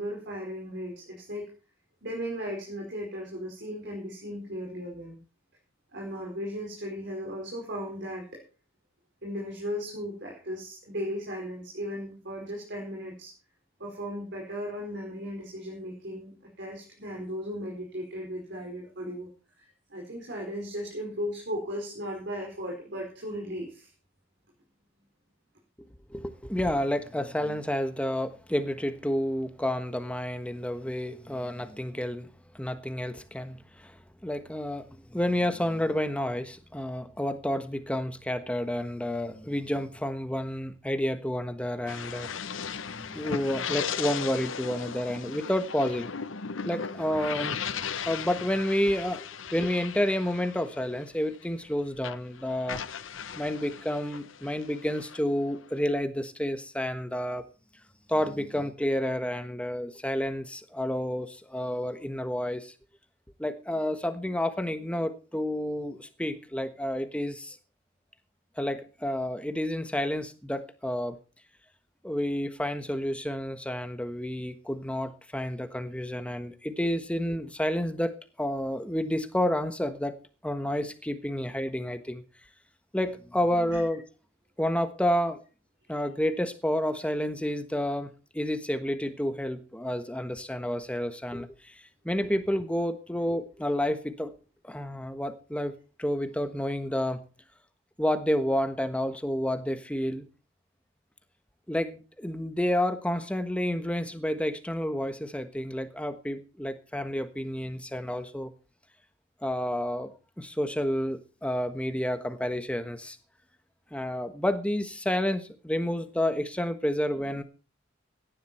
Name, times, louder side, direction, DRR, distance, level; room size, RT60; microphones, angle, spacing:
voice 1, 0.0-1.5 2.0-5.2 5.9-8.4 9.2-13.3 13.8-19.3 19.6-23.9 83.5-83.8 85.9-86.0, equal, 60° right, 0 dB, 5.0 m, -36 dB
voice 2, 26.1-32.3 32.5-33.9 34.2-42.3 42.8-46.1 46.6-52.8 53.4-57.4 58.1-62.7 63.4-67.6 68.6-71.2 72.0-80.1 80.4-82.2 82.9-84.0 84.6-85.4 85.9-94.3 94.6-95.7 96.0-97.2 98.0-100.3 101.7-108.5 109.4-110.1 110.4-113.2 113.9-117.4, left 1 dB, 5° left, 9 dB, 1.3 m, -30 dB
sound 1, 41.9-51.7 52.0-55.8, left 7 dB, 75° left, 0.9 m, -37 dB
16.5 x 11.5 x 4.4 m, 0.36 s
head